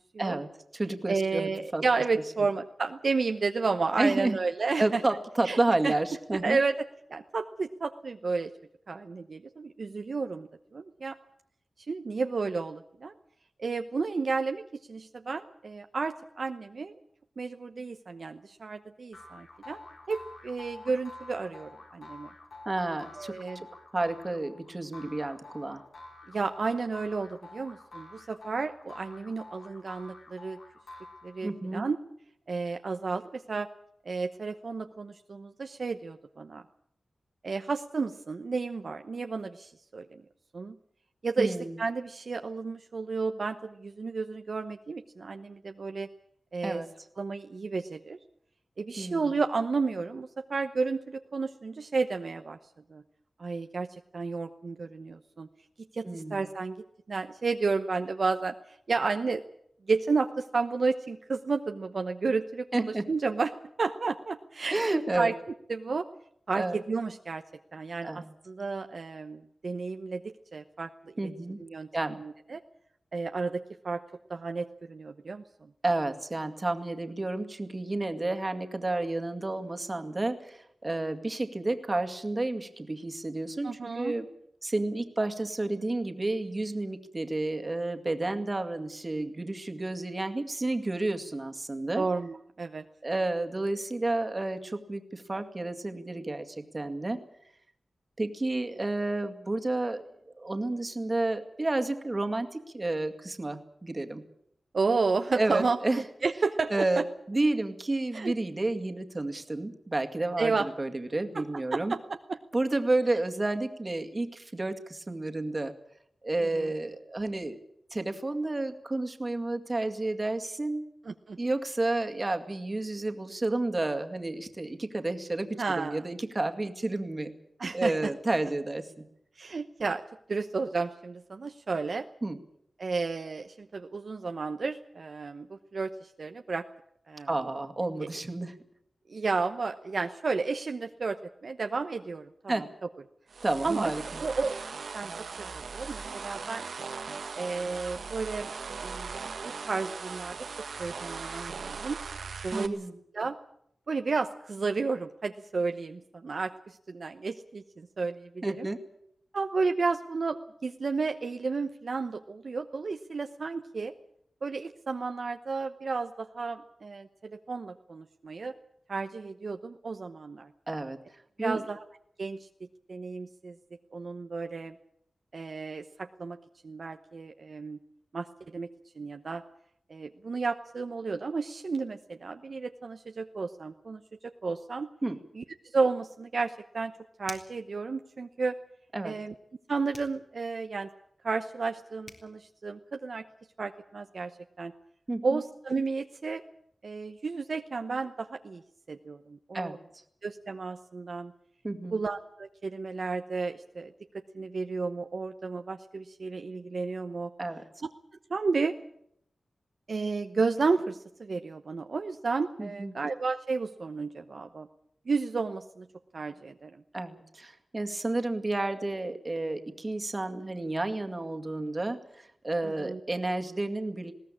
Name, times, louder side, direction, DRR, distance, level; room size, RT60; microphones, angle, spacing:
voice 1, 0.2-1.8 4.0-4.4 4.8-6.6 22.7-23.4 23.9-25.8 31.4-31.9 41.4-41.8 46.6-46.9 49.0-49.3 56.0-56.5 62.7-63.1 64.7-65.3 66.5-66.8 68.0-68.3 71.2-71.6 71.9-72.2 75.8-84.3 84.6-92.1 93.0-97.2 98.2-100.1 100.4-104.2 105.3-106.0 106.7-112.0 112.5-115.7 116.2-117.6 117.9-120.9 121.4-127.4 127.7-129.1 132.2-132.4 137.3-138.5 142.5-142.7 143.4-144.2 152.5-152.9 158.4-158.8 170.7-171.0 171.4-171.6 185.0-185.2 188.9-189.2 195.1-195.4 199.5-199.8 201.6-202.0 207.4-207.6 212.6-212.9 216.9-224.1, right 2 dB, 30° right, 6 dB, 2.1 m, -31 dB
voice 2, 1.1-5.0 5.4-5.6 5.8-5.9 6.4-6.8 7.1-8.5 8.9-11.2 11.9-13.1 13.6-16.9 17.4-19.8 20.1-22.3 23.2-23.6 26.3-30.6 31.2-32.0 32.5-33.7 34.1-36.6 37.4-40.2 40.5-40.8 41.2-46.1 46.5-46.8 47.2-48.2 48.8-52.6 52.9-53.0 53.4-53.9 54.1-55.5 55.9-56.7 57.1-59.4 59.9-63.5 63.8-65.3 65.7-66.1 66.5-67.4 67.7-71.1 71.6-72.6 73.1-74.0 74.3-75.4 83.6-84.1 92.0-92.8 104.7-105.8 106.2-107.0 108.1-108.3 110.4-110.7 111.3-111.4 111.7-112.0 121.0-121.4 125.6-126.0 127.6-127.9 129.4-130.0 130.3-132.0 132.8-136.6 137.1-137.3 139.1-142.3 142.6-142.7 143.6-143.9 144.2-144.5 144.9-145.1 145.4-146.7 147.3-148.5 148.8-150.4 150.8-151.5 151.8-152.0 152.4-152.8 153.1-153.4 153.9-158.7 159.3-163.9 164.4-168.5 168.9-170.5 171.4-171.8 172.2-172.4 172.9-173.6 173.9-174.8 175.3-176.4 176.6-177.8 178.1-178.7 179.0-179.4 179.9-184.0 184.4-184.9 185.4-185.5 185.7-186.9 187.2-188.6 189.0-189.3 189.7-190.9 191.2-193.2 193.6-194.3 194.6-194.7 195.2-196.4 196.8-198.6 198.9-199.8 200.2-201.3 201.9-203.9 204.3-207.3 208.3-208.7 209.9-214.7 215.1-215.9 216.1-216.8 222.6-223.0, right 4 dB, 60° right, 7 dB, 0.9 m, -32 dB
sound 1, 19.1-31.7, left 2 dB, 75° left, 5.7 m, -49 dB
sound 2, 143.3-152.7, right 5 dB, 90° right, 1.4 m, -39 dB
sound 3, 187.3-187.7 189.9-190.2 191.7-191.8 192.1-192.3, left 2 dB, 45° left, 3.5 m, -45 dB
20.5 x 17.5 x 8.8 m, 0.72 s
wide cardioid pair, 95°, 0 cm